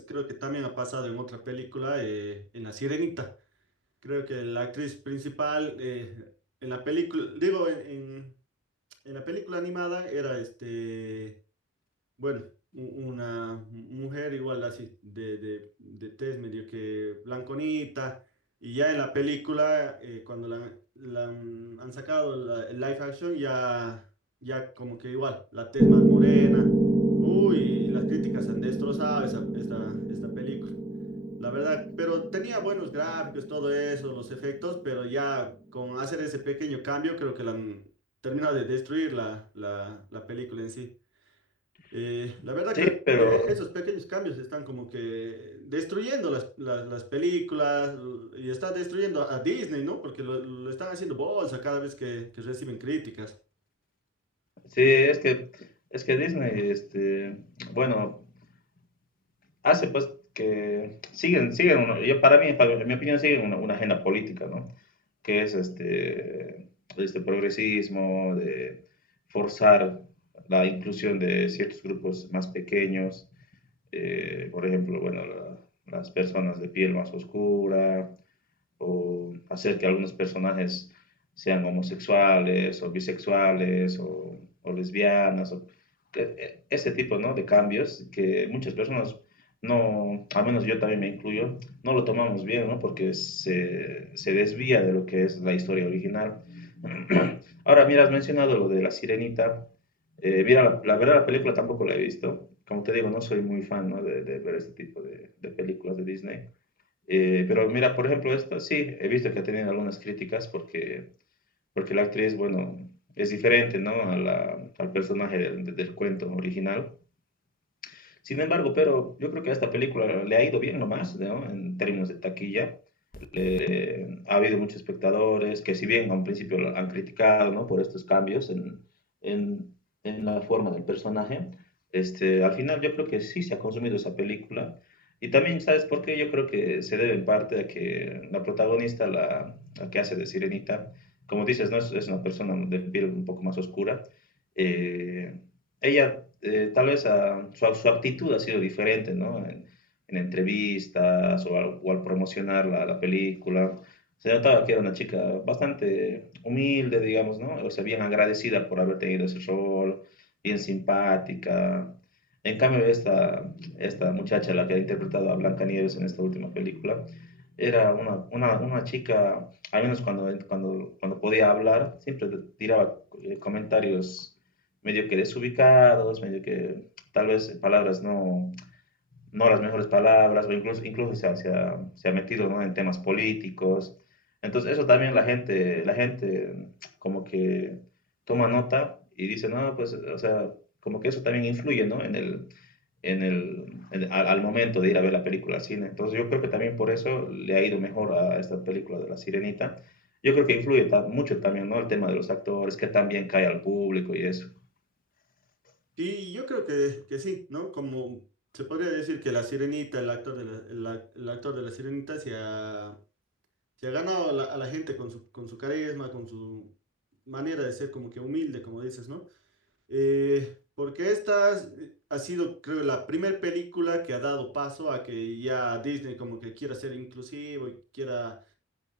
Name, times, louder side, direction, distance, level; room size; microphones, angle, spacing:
voice 1, 0.0-3.3 4.0-6.2 6.6-8.3 9.1-11.3 12.2-12.5 12.7-18.1 18.6-24.0 24.4-26.7 27.2-30.7 31.4-37.8 38.2-40.9 41.9-42.9 43.2-53.3 206.0-208.2 208.5-213.0 213.8-216.7 217.3-219.2 219.9-220.5 220.8-228.3, right 1 dB, 75° right, 3.8 m, -31 dB
Piano, 25.8-33.9, right 1 dB, 10° right, 1.9 m, -25 dB
voice 2, 42.8-43.5 54.7-55.5 55.9-58.1 59.6-60.1 60.4-64.7 65.2-66.7 66.9-68.8 69.3-70.0 70.5-73.2 73.9-75.6 75.9-78.1 78.8-80.9 81.4-85.6 86.1-89.2 89.6-97.4 97.7-99.6 100.2-102.4 102.7-106.5 107.1-111.0 111.8-112.9 113.2-116.9 117.8-122.7 123.1-128.8 129.2-129.7 130.0-131.6 131.9-134.7 135.2-140.9 141.3-144.0 144.6-145.4 145.8-149.6 150.1-153.8 154.2-160.0 160.4-162.0 162.4-167.2 167.6-169.5 169.7-174.3 174.8-176.8 177.1-178.6 179.3-183.9 184.4-186.7 187.0-187.8 188.3-190.5 190.8-192.5 193.0-199.7 200.2-204.5, left 2 dB, 45° left, 1.8 m, -25 dB
15.5 x 10.5 x 3.0 m
head